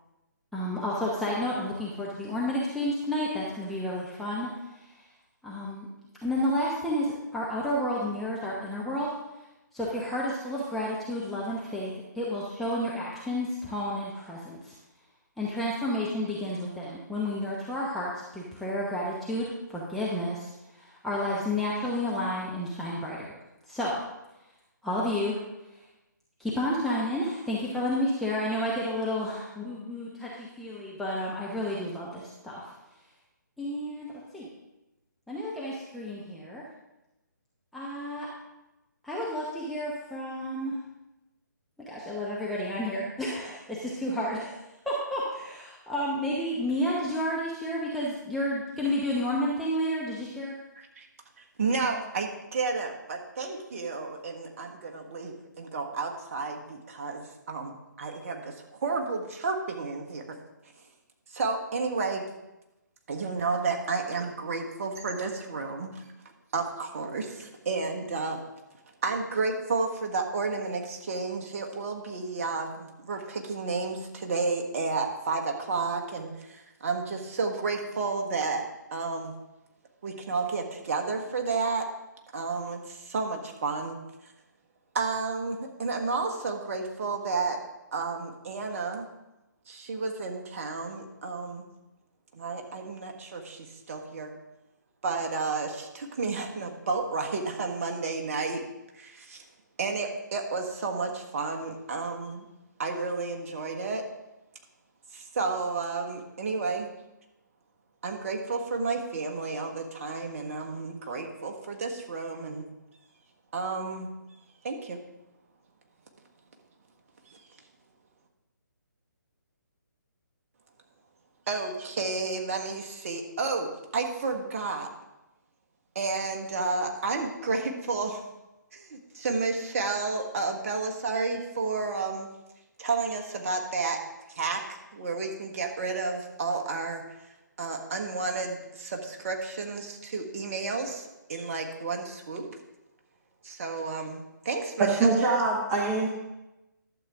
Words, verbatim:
Um, also, side note, I'm looking forward to the ornament exchange tonight. That's going to be really fun. Um, and then the last thing is our outer world mirrors our inner world. So if your heart is full of gratitude, love, and faith, it will show in your actions, tone, and presence. And transformation begins within. When we nurture our hearts through prayer, gratitude, forgiveness, our lives naturally align and shine brighter. So, all of you, keep on shining. Thank you for letting me share. I know I get a little woo-woo, touchy-feely, but um, I really do love this stuff. And let's see. Let me look at my screen here. Uh, I would love to hear from... Oh my gosh, I love everybody on here. This is too hard. um, maybe Mia, did you already share? Because you're going to be doing the ornament thing later. Did you share? No, I didn't, but thank you. And I'm going to leave and go outside because um, I have this horrible chirping in here. So anyway, you know that I am grateful for this room, of course. And uh, I'm grateful for the ornament exchange. It will be, uh, we're picking names today at five o'clock. And I'm just so grateful that... Um, we can all get together for that. Um, it's so much fun. Um, and I'm also grateful that um, Anna, she was in town. Um, I, I'm not sure if she's still here, but uh, she took me on a boat ride on Monday night. And it, it was so much fun. Um, I really enjoyed it. So um, anyway, I'm grateful for my family all the time, and I'm grateful for this room, and um, thank you. Okay, let me see. Oh, I forgot. And uh, I'm grateful to Michelle uh, Belisari for um, telling us about that hack where we can get rid of all our Uh, unwanted subscriptions to emails in like one swoop. So um, thanks, Michelle. Good job. I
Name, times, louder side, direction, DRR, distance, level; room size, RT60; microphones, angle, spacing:
voice 1, 0.5-4.9 5.4-5.9 6.2-9.1 9.7-14.7 15.4-23.3 23.7-24.0 24.8-25.4 26.4-32.7 33.6-34.5 35.3-36.7 37.7-38.3 39.0-40.8 41.8-44.6 44.8-50.5, left 1 dB, ahead, -7 dB, 0.9 m, -31 dB
voice 2, 50.8-51.1 51.6-58.5 58.8-60.4 61.3-62.2 63.1-66.0 66.5-68.4 69.0-78.6 78.9-79.3 80.0-81.8 82.3-84.0 84.9-87.6 87.9-89.0 89.7-91.7 92.3-94.3 95.0-98.6 99.0-99.4 99.8-102.4 102.8-104.0 105.1-106.9 108.0-112.6 113.5-114.1 114.6-115.0 117.3-117.4 121.5-124.9 125.9-128.2 128.7-132.3 132.8-134.0 134.3-134.6 134.9-137.0 137.6-142.4 143.4-145.1, right 4 dB, 45° right, 3 dB, 1.4 m, -31 dB
voice 3, 144.8-146.1, right 3 dB, 20° right, -2 dB, 1.1 m, -23 dB
11.5 x 7.5 x 3.6 m, 0.97 s
figure-of-eight pair, 145°, 10 cm